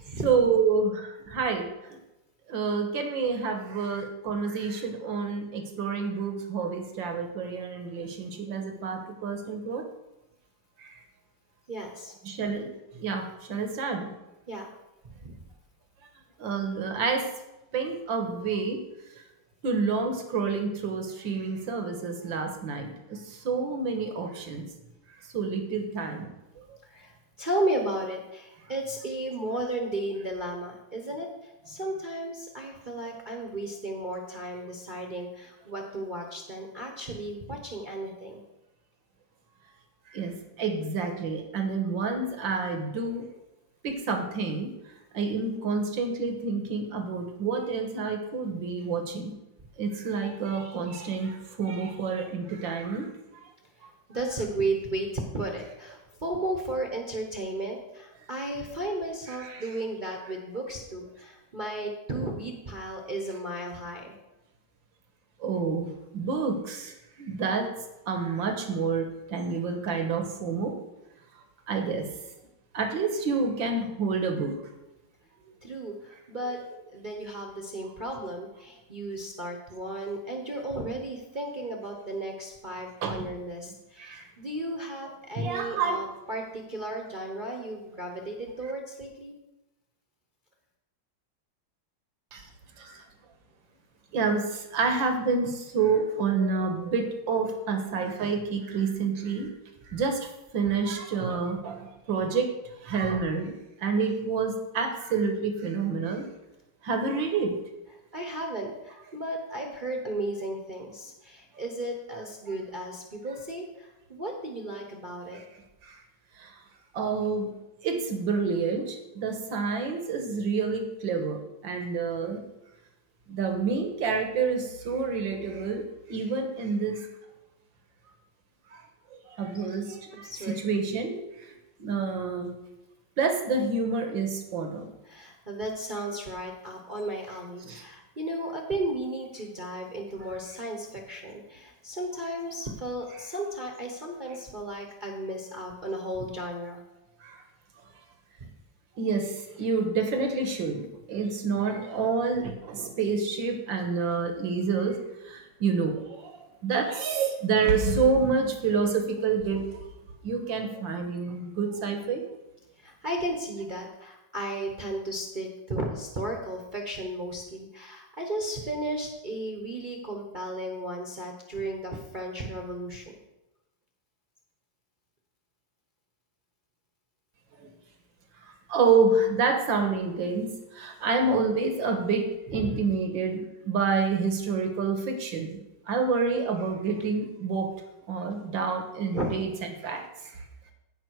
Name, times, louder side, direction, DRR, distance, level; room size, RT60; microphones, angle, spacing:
voice 1, 0.2-2.0 2.5-9.9 10.8-11.0 12.2-14.1 16.4-17.3 17.7-18.8 19.2-19.3 19.6-24.7 25.3-26.3 40.1-43.3 43.8-44.7 45.1-49.3 49.8-53.1 59.4-59.7 65.4-67.7 68.1-70.8 71.7-72.1 72.7-74.7 75.4-75.6 83.0-83.3 84.0-84.3 85.4-86.0 92.3-92.5 92.8-93.0 94.1-99.5 99.9-102.5 102.8-103.5 103.8-106.3 106.8-107.6 115.3-115.4 115.8-116.0 116.4-116.6 116.9-117.5 117.8-122.4 123.3-127.1 129.3-131.5 131.8-132.5 133.2-134.9 137.6-137.8 147.2-147.4 149.0-155.0 155.2-159.7 160.2-162.2 177.6-177.7 178.7-185.6 185.9-187.7 188.1-189.5 189.8-190.4, right 4 dB, 80° right, 5 dB, 2.0 m, -28 dB
voice 2, 11.7-12.2 14.5-14.7 15.0-15.4 26.8-38.4 54.1-64.1 75.6-76.6 76.9-89.3 108.1-115.4 129.5-129.8 130.1-130.6 135.0-146.8 148.4-148.5 162.8-173.1 182.5-182.8 189.1-189.4, right 1 dB, 30° right, 1 dB, 1.0 m, -34 dB
16.0 x 5.7 x 4.7 m, 0.95 s
omnidirectional pair, 2.0 m